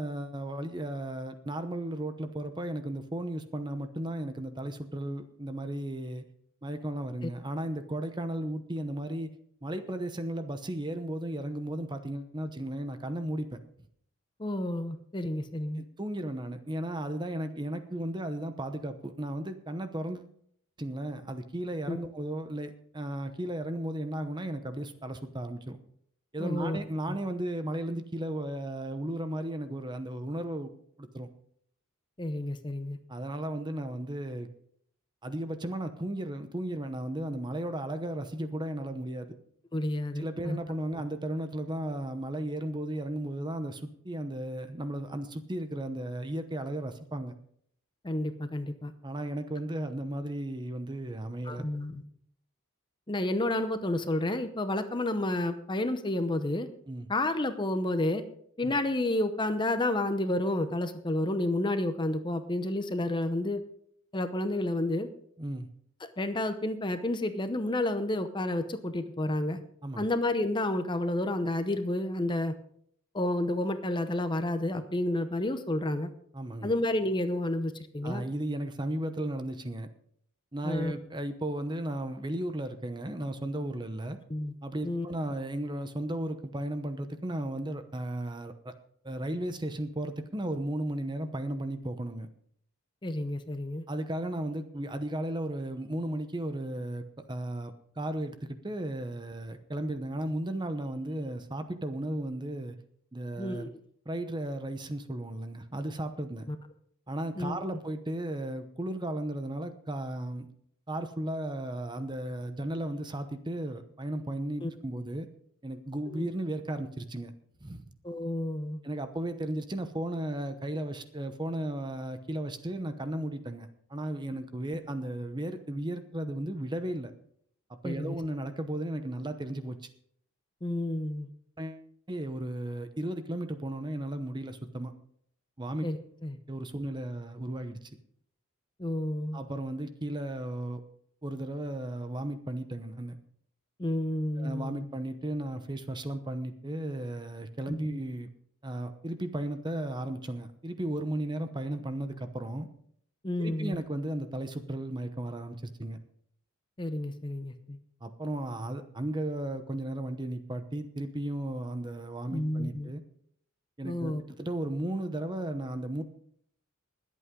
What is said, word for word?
அ வழி அ நார்மல் ரோட்ல போறப்ப எனக்கு இந்த ஃபோன் யூஸ் பண்ணா மட்டும் தான் எனக்கு இந்த தலை சுற்றல், இந்த மாரி மயக்கம்லாம் வருங்க. ஆனா இந்த கொடைக்கானல், ஊட்டி அந்த மாரி மலை பிரதேசங்கள்ல பஸ் ஏறும்போதும், இறங்கும்போதும் பார்த்தீங்கன்னா வச்சுக்கங்களேன், நான் கண்ண மூடிப்பேன். ஓ! சரிங்க, சரிங்க. தூங்கிருவேன் நானு. ஏன்னா, அதுதான் எனக்கு எனக்கு வந்து அதுதான் பாதுகாப்பு. நான் வந்து கண்ண தொறந்து வச்சுங்களேன், அது கீழ ம். இறங்கும்போதோ, இல்ல அ கீழ இறங்கும்போது என்ன ஆகும்னா, எனக்கு அப்படியே தல சுத்த ஆரம்பிச்சுரும். ஏதோ ஓ! நானே நானே வந்து மலையிலேருந்து கீழ வ உழுவுற மாரி எனக்கு ஒரு அந்த உணர்வ குடுத்துரும். சரிங்க, சரிங்க. அதனால வந்து நான் வந்து அதிகபட்சமா நான் தூங்கிருவேன் தூங்கிருவேன். நான் வந்து அந்த மலையோட அழக ரசிக்க கூட என்னால முடியாது. முடியாது. சில பேர் என்ன அதுதான். பண்ணுவாங்க, அந்த தருணத்தில தான் மலை ஏறும்போது, இறங்கும்போது தான் அந்த சுத்தி அந்த நம்மள அந்த சுத்தி இருக்கிற அந்த இயற்கை அழக ரசிப்பாங்க. கண்டிப்பா, கண்டிப்பா. ஆனா எனக்கு வந்து அந்த மாதிரி வந்து ஆ. அமையல. நான் என்னோட அனுபவத்த ஒண்ணு சொல்றேன். இப்ப வழக்கமா நம்ம பயணம் செய்யும்போது, ம். கார்ல போகும்போது, ம். "பின்னாடி உட்கார்ந்தா தான் வாந்தி வரும், தல சுத்தல் வரும். நீ முன்னாடி உட்காந்துக்கோ" அப்படின்னு சொல்லி சிலர் வந்து சில குழந்தைகள வந்து ம். இரண்டாவது பின் ப பின் சீட்லேருந்து முன்னால வந்து உட்கார வச்சு கூட்டிட்டு போறாங்க. ஆமாங்க. அந்த மாரி இருந்தா அவங்களுக்கு அவ்வளோ தூரம் அந்த அதிர்வு, அந்த ஓ இந்த ஒமட்டல் அதெல்லாம் வராது அப்படிங்கிற மாரியும் சொல்றாங்க. ஆமாங்க. அது மாரி நீங்க எதுவும் ஆ அனுபவிச்சிருக்கீங்களா? இது எனக்கு சமீபத்தில நடந்துச்சுங்க. நான் ஆ. அ இப்போ வந்து நான் வெளியூர்ல இருக்கேங்க. நான் சொந்த ஊர்ல இல்ல. ம். அப்படி ம். இருக்கப்ப நான் எங்களோட சொந்த ஊருக்கு பயணம் பண்றதுக்கு நான் வந்து அ ர ரயில்வே ஸ்டேஷன் போறதுக்கு நான் ஒரு மூணு மணி நேரம் பயணம் பண்ணி போகணுங்க. சரிங்க, சரிங்க. அதுக்காக நான் வந்து வி அதிகாலையில ஒரு மூணு மணிக்கு ஒரு அ கார் எடுத்துக்கிட்டு கிளம்பியிருந்தேங்க. ஆனா முந்தின நாள் நான் வந்து சாப்பிட்ட உணவு வந்து இந்த ம். ஃப்ரைட் ரைஸ்ன்னு சொல்லுவோம் இல்லங்க. அது சாப்பிட்டுருந்தேன். ஆமா. ஆனா ம். கார்ல போயிட்டு குளிர்காலங்கிறதுனால கா கார் ஃபுல்லா அந்த ஜன்னல வந்து சாத்திட்டு பயணம் ம். பண்ணிட்டு இருக்கும்போது, எனக்கு ம். குபீர்ன்னு வேர்க்க ஆரம்பிச்சுருச்சுங்க. ஓ! எனக்கு அப்பவே தெரிஞ்சிருச்சு. நான் ஃபோன கையில வச்சுட்டு ஃபோன கீழ வச்சுட்டு நான் கண்ண மூடிட்டேங்க. ஆனா எனக்கு வே அந்த வேர் வியர்க்கிறது வந்து விடவே இல்ல. அப்ப ஏதோ சரிங்க, சரி. ஒண்ணு நடக்க போதுன்னு எனக்கு நல்லா தெரிஞ்சு போச்சு. ம். ஒரு இருபது கிலோமீட்டர் போனோனே என்னால முடியல சுத்தமா. வாமிட் சரி, சரி. ஒரு சூழ்நிலை உருவாகிடுச்சு. ஓ! அப்புறம் வந்து கீழ ஒரு தடவ வாமிட் பண்ணிட்டேங்க நானு. அ ம். வாமிட் பண்ணிட்டு நான் ஃபேஸ் வாஷ்லாம் பண்ணிட்டு கிளம்பி ம். அ திருப்பி பயணத்த ஆரம்பிச்சோங்க. திருப்பி ஒரு மணி நேரம் பயணம் பண்ணதுக்கப்புறம், திருப்பி ம். எனக்கு வந்து அந்த தலை சுற்றல், மயக்கம் வர ஆரம்பிச்சுருச்சுங்க. சரிங்க, சரிங்க, சரி. அப்புறம் அது அங்க கொஞ்ச நேரம் வண்டிய நிப்பாட்டி, திருப்பியும் அந்த வாமிட் ம். பண்ணிட்டு, ஓ! எனக்கு கிட்டத்தட்ட ஒரு மூணு தடவ நான் அந்த மூ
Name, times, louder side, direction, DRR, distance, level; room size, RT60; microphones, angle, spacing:
voice 1, 0.0-6.2 6.6-9.3 9.6-13.6 15.8-20.3 20.8-25.8 26.3-30.7 31.0-31.3 33.1-34.5 35.2-39.3 40.2-47.3 49.0-51.6 56.9-57.1 58.6-58.7 65.4-65.7 69.8-70.1 76.3-76.7 78.0-79.9 80.5-84.2 84.6-88.7 89.0-92.3 93.9-102.8 103.1-103.7 104.1-106.4 107.1-110.5 110.9-115.3 115.6-117.3 117.6-117.8 118.8-127.1 127.7-129.8 131.6-134.9 135.6-135.9 136.5-137.8 139.3-140.8 141.2-143.2 144.4-148.3 148.6-152.7 153.4-156.0 158.0-163.0 163.8-166.0, right 1 dB, 20° right, 9 dB, 0.8 m, -35 dB
voice 2, 14.4-15.8 21.9-22.0 26.4-26.8 32.2-33.0 39.7-40.6 48.0-48.9 51.4-52.0 53.1-56.7 57.1-58.2 58.6-63.6 64.1-65.1 66.0-69.6 70.0-72.5 73.1-76.1 76.6-78.2 80.6-80.9 84.3-84.5 84.8-85.1 93.0-93.8 103.4-103.7 106.5-106.6 107.3-107.6 114.6-114.7 116.1-116.3 118.0-118.8 127.8-128.2 130.6-131.3 135.8-136.4 138.8-139.4 143.8-144.8 147.7-147.9 153.2-153.8 156.8-157.8 162.3-162.9 163.8-164.2, left 1 dB, 20° left, 9 dB, 0.8 m, -30 dB
20.5 x 8.5 x 3.8 m, 0.65 s
head